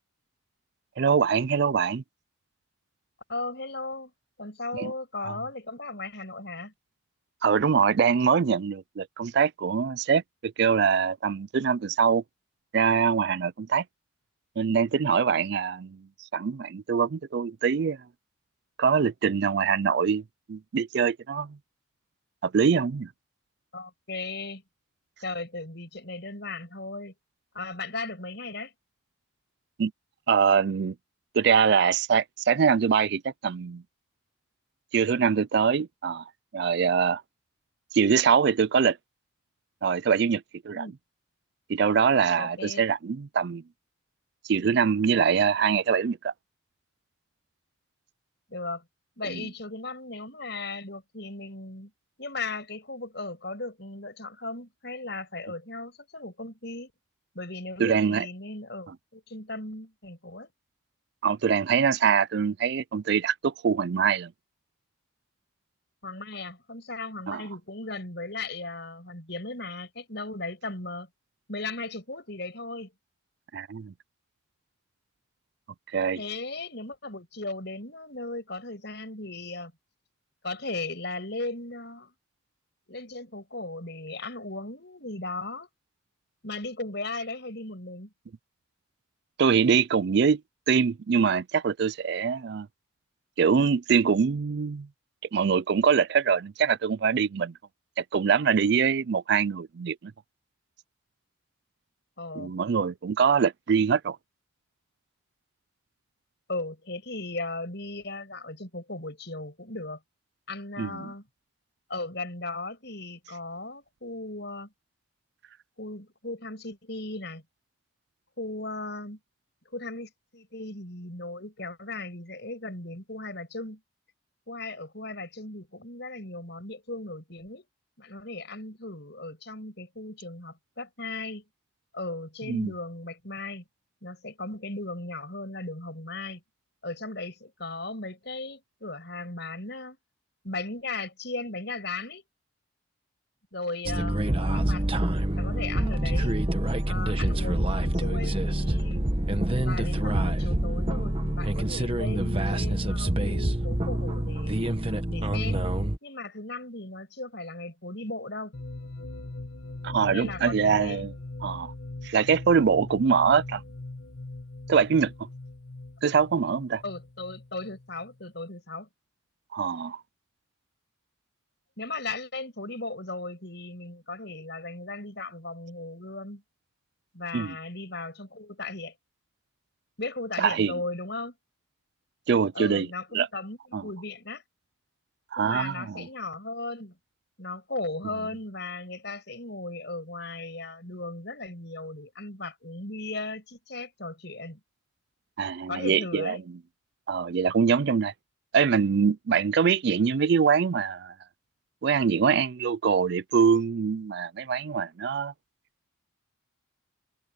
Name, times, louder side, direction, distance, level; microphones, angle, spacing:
voice 1, 1.0-2.0 4.7-4.9 5.3-5.4 7.4-12.2 12.7-13.8 14.6-16.1 16.3-18.0 18.8-20.2 20.5-21.6 22.4-23.1 29.8-29.9 30.3-30.9 31.3-33.8 34.9-36.2 36.5-37.2 37.9-39.0 39.8-40.9 41.7-43.6 44.5-46.3 49.3-49.5 57.8-58.3 61.2-64.3 67.3-67.4 73.5-73.9 75.9-76.2 89.4-90.4 90.7-92.7 93.4-94.9 95.3-97.5 98.0-100.1 102.4-104.2 110.8-111.1 132.5-132.7 159.8-161.1 161.4-161.7 162.0-163.6 164.7-165.1 166.0-166.8 169.5-170.0 177.3-177.5 180.4-180.7 182.3-182.9 183.1-183.3 183.7-183.8 185.3-186.1 195.4-196.4 197.1-198.1 198.5-201.1 201.8-205.3, right 6 dB, 55° right, 0.4 m, -23 dB
voice 2, 3.3-4.1 4.4-6.7 23.7-24.6 25.2-27.1 27.5-28.7 40.7-40.9 42.4-42.8 48.5-48.8 49.2-51.9 52.2-56.9 57.3-60.5 66.0-71.1 71.5-72.9 76.2-79.7 80.4-82.1 82.9-85.7 86.4-88.1 102.2-102.5 106.5-110.0 110.5-111.3 111.9-114.7 115.8-117.4 118.4-119.2 119.7-123.8 124.5-127.6 128.0-131.4 131.9-133.6 134.0-136.4 136.8-140.0 140.4-142.2 143.5-144.8 145.4-146.4 146.9-149.0 149.4-154.8 155.1-155.7 156.0-158.5 160.0-161.1 163.1-163.2 166.8-168.9 171.8-176.4 177.1-178.9 180.0-181.3 182.5-184.4 185.4-187.0 187.4-194.6 195.7-196.4, left 2 dB, 55° left, 7.6 m, -36 dB
sound 1, 143.8-156.0, right 1 dB, 25° right, 1.2 m, -26 dB
sound 2, 158.5-168.2, left 2 dB, 80° left, 1.6 m, -41 dB
head